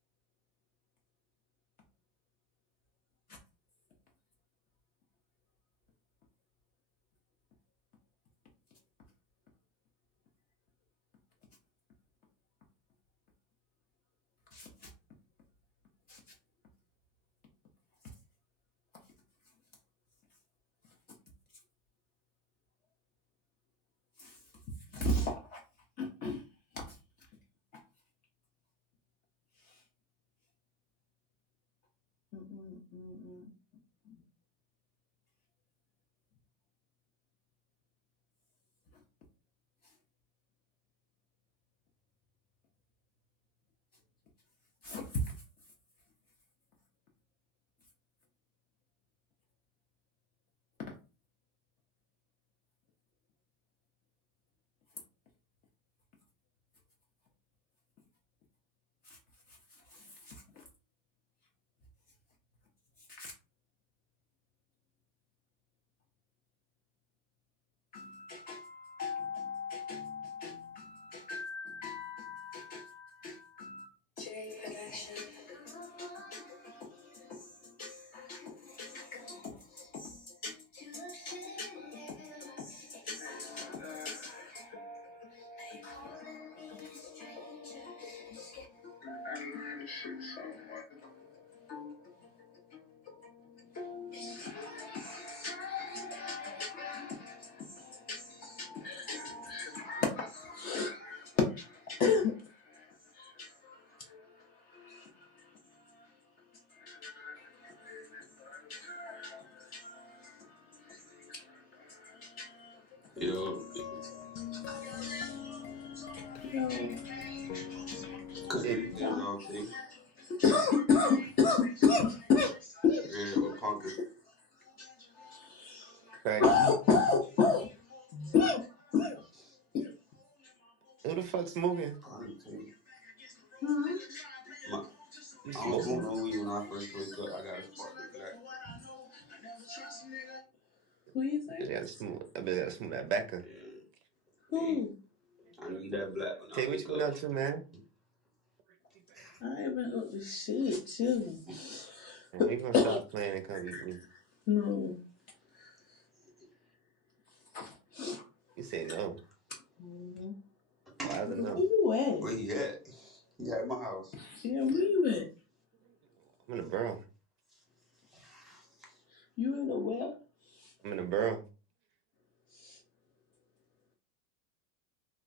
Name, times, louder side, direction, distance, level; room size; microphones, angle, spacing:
voice 1, 24.9-25.6 26.0-26.4 26.7-26.9 32.3-33.5 44.8-45.1 59.1-59.2 59.9-60.4 63.2-63.3 67.9-73.9 74.2-104.5 104.7-105.6 105.8-106.1 106.7-113.1 114.0-124.0 124.8-129.3 129.7-129.9 130.2-130.7 132.7-134.7 135.1-140.4 141.1-141.7 144.5-144.9 149.4-153.0 153.5-154.2 154.5-155.0 155.5-156.0 157.5-158.2 158.8-159.0 159.8-160.3 161.3-162.2 164.2-165.3 169.1-170.1 170.5-170.7 172.5-172.8, left 5 dB, 30° left, 0.4 m, -35 dB
sound 1, 113.2-119.0, left 8 dB, 85° left, 0.6 m, -43 dB
voice 2, 113.2-113.6 113.9-114.0 114.3-114.5 115.7-116.3 118.4-119.7 123.1-123.9 132.0-132.7 134.6-134.8 135.5-138.3 138.6-138.8 143.5-143.8 144.6-144.8 145.5-147.1 149.1-149.4 151.5-151.6 161.0-161.2 162.2-164.1 168.1-168.9, left 1 dB, ahead, 0.9 m, -38 dB
voice 3, 131.0-132.0 135.4-136.0 141.6-143.5 145.7-145.8 146.5-147.6 149.1-149.2 152.3-154.0 158.6-159.2 161.0-161.6 166.5-167.0 170.8-171.4, right 8 dB, 50° right, 0.4 m, -34 dB
3.0 x 2.3 x 2.5 m
supercardioid pair, 150°, 34 cm